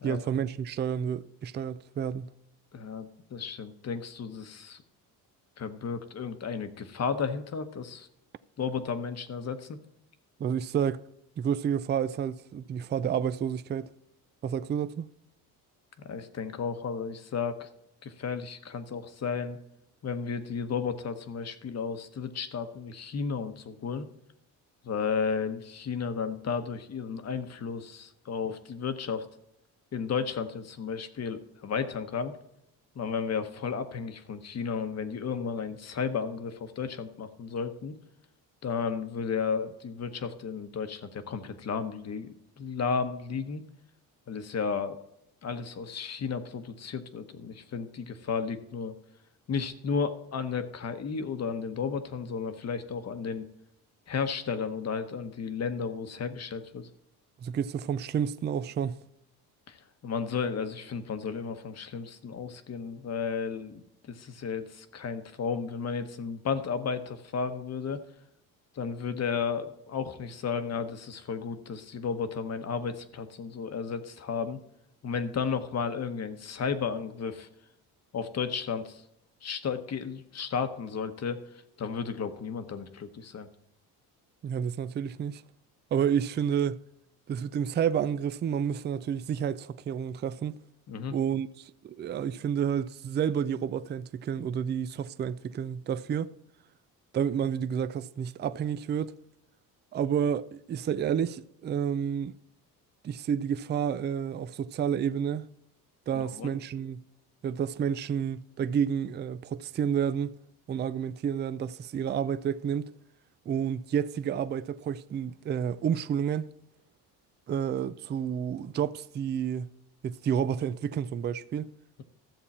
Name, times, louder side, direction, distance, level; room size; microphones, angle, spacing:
voice 1, 0.0-2.3 10.4-11.0 11.4-13.9 14.4-15.1 57.4-59.0 84.4-85.4 85.9-86.8 87.3-90.5 91.1-96.3 97.1-99.1 99.9-102.4 103.0-105.5 106.1-107.0 107.4-110.4 110.7-112.9 113.5-116.5 117.5-119.7 120.0-121.7, right 8 dB, 30° right, 0.4 m, -30 dB
voice 2, 2.7-4.8 5.6-8.1 8.6-9.8 16.0-17.7 18.0-19.6 20.0-24.1 24.8-29.3 29.9-32.3 32.9-38.0 38.6-43.6 44.3-45.0 45.4-48.9 49.5-53.5 54.1-56.9 59.7-68.0 68.7-74.6 75.0-77.5 78.1-79.0 79.4-83.5 90.9-91.2 106.1-106.5, left 6 dB, 40° left, 1.0 m, -33 dB
13.5 x 7.2 x 4.2 m
cardioid pair, 105°, 39 cm